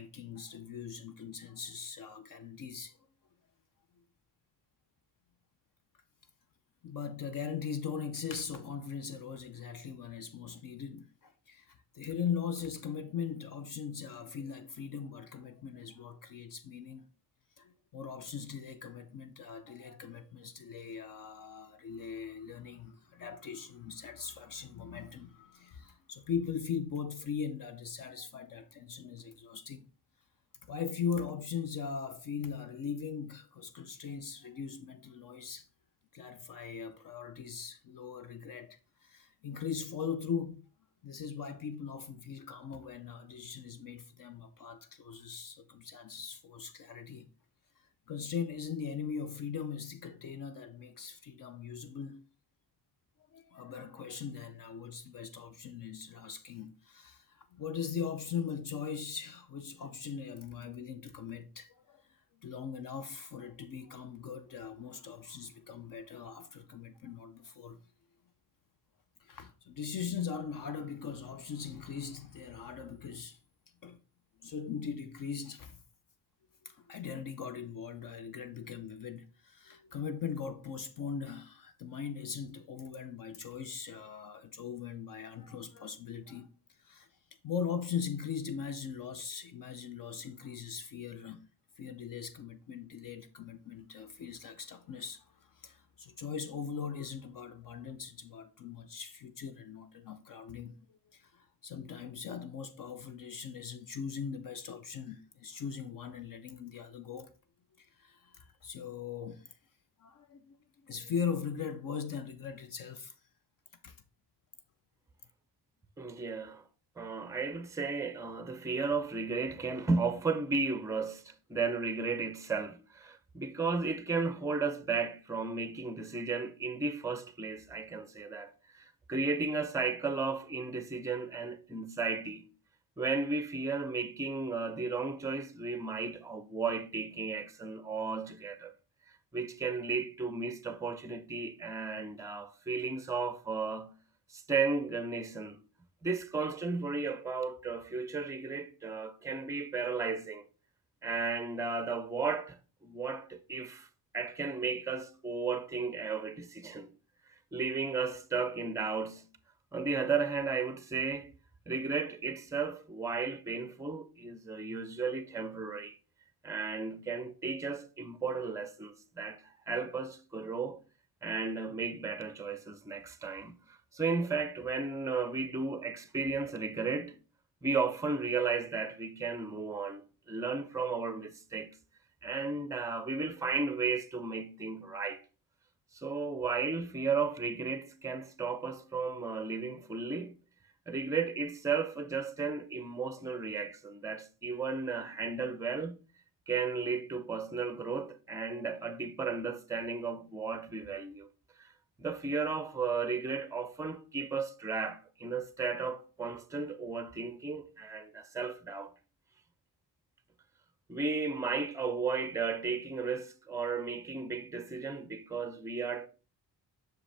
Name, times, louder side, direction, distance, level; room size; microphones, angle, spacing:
voice 1, 0.0-3.0 6.8-17.1 17.6-29.9 30.7-35.7 36.1-40.6 41.0-47.3 48.1-52.3 53.3-62.0 62.4-67.8 69.2-73.4 73.8-74.0 74.4-75.8 76.6-86.5 86.8-87.1 87.4-91.5 91.8-100.8 101.1-107.3 107.8-109.6 110.0-110.6 110.8-113.1 113.8-114.0, left 7 dB, 55° left, 0.6 m, -40 dB
voice 2, 116.0-116.6 117.0-132.5 133.0-138.7 139.3-143.9 144.3-145.6 146.0-150.5 151.0-153.9 154.1-156.9 157.5-159.3 159.7-161.3 161.7-166.0 166.4-170.8 171.2-177.2 177.6-181.8 182.2-185.2 185.9-190.3 190.9-196.0 196.5-201.3 201.6-201.7 202.0-208.9 210.9-216.1, right 4 dB, 10° right, 0.5 m, -34 dB
6.2 x 5.0 x 3.3 m
wide cardioid pair, 145°, 41 cm